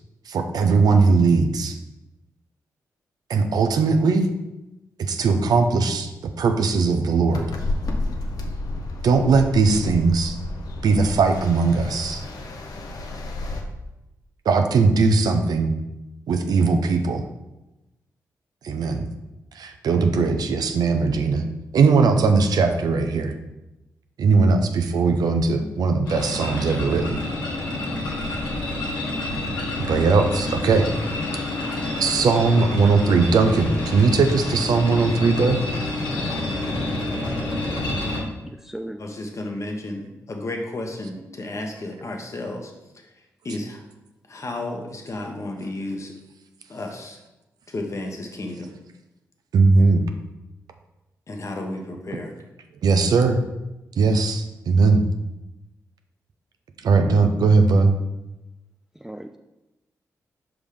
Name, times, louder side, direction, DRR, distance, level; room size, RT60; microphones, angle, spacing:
voice 1, 0.3-1.8 3.3-4.3 5.1-6.1 6.4-7.5 9.0-10.4 10.8-12.2 14.5-15.7 16.3-17.2 18.6-19.1 19.6-21.5 21.7-23.3 24.2-27.2 29.8-30.9 32.0-35.6 49.5-50.0 52.8-53.4 54.0-55.0 56.8-58.0, right 4 dB, 70° right, 6 dB, 0.6 m, -19 dB
sound 1, 7.3-13.6, left 2 dB, 65° left, 0.8 m, -31 dB
sound 2, 26.1-38.2, left 2 dB, 80° left, 1.2 m, -28 dB
voice 2, 38.4-39.0 59.0-59.4, right 1 dB, 5° right, 5 dB, 0.4 m, -36 dB
voice 3, 39.0-43.8 44.3-46.1 46.7-47.2 47.7-48.7 49.7-49.9 51.3-52.3, left 2 dB, 45° left, 3 dB, 1.1 m, -33 dB
5.3 x 3.6 x 4.9 m, 0.99 s
supercardioid pair, 45°, 7 cm